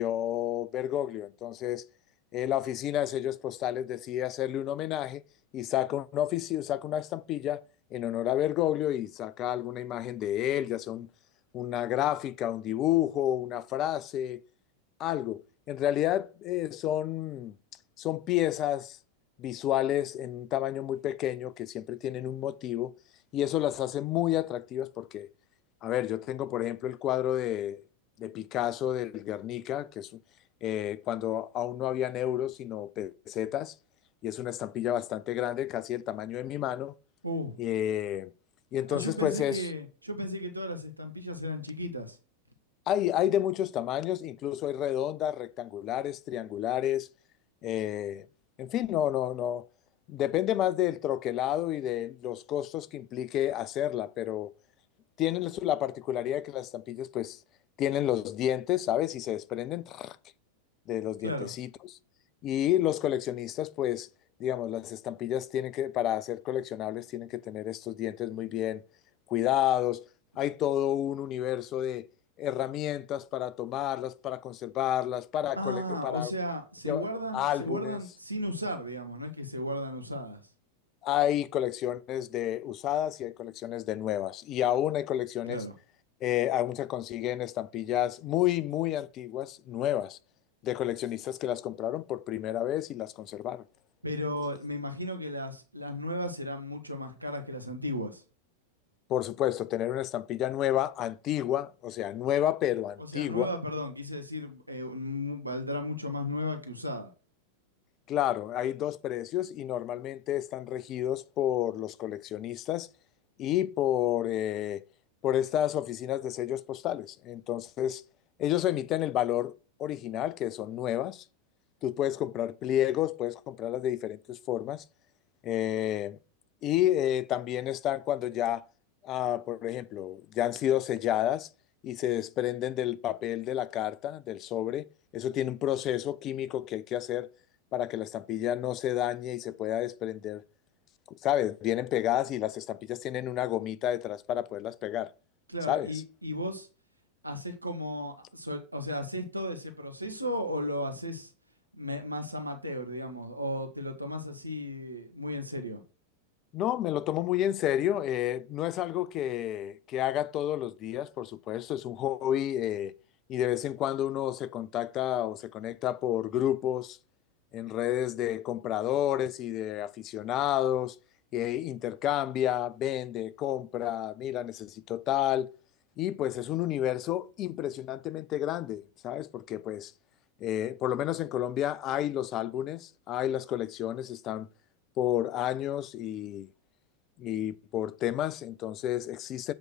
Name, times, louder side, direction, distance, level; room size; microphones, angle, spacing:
voice 1, 0.0-1.9 2.3-5.2 5.5-7.6 7.9-11.1 11.5-14.4 15.0-17.5 18.0-19.0 19.4-22.9 23.3-25.3 25.8-27.8 28.2-30.1 30.6-33.7 34.2-36.9 37.6-38.3 38.7-39.7 42.9-47.1 47.6-48.3 48.6-49.7 50.1-54.5 55.2-57.4 57.8-60.2 60.9-61.9 62.4-64.1 64.4-68.8 69.3-70.1 70.4-72.1 72.4-76.3 76.9-77.1 77.3-78.0 81.0-85.6 86.2-90.2 90.6-93.6 99.1-103.5 108.1-112.9 113.4-114.8 115.2-118.0 118.4-121.2 121.8-124.8 125.4-126.2 126.6-128.6 129.0-131.5 131.8-137.3 137.7-140.4 141.1-145.1 145.7-145.9 156.5-162.9 163.3-167.0 167.5-171.0 171.3-175.5 176.0-179.9 180.4-184.5 185.0-186.5 187.2-189.5, left 12 dB, 35° left, 0.4 m, -30 dB
voice 2, 37.2-37.6 38.9-42.2 61.2-61.5 75.5-80.4 85.5-85.7 94.0-98.2 103.0-107.1 145.5-146.7 147.2-151.3 151.7-155.8, left 1 dB, 85° right, 1.1 m, -35 dB
7.6 x 3.1 x 6.1 m
figure-of-eight pair, 90°, 0 cm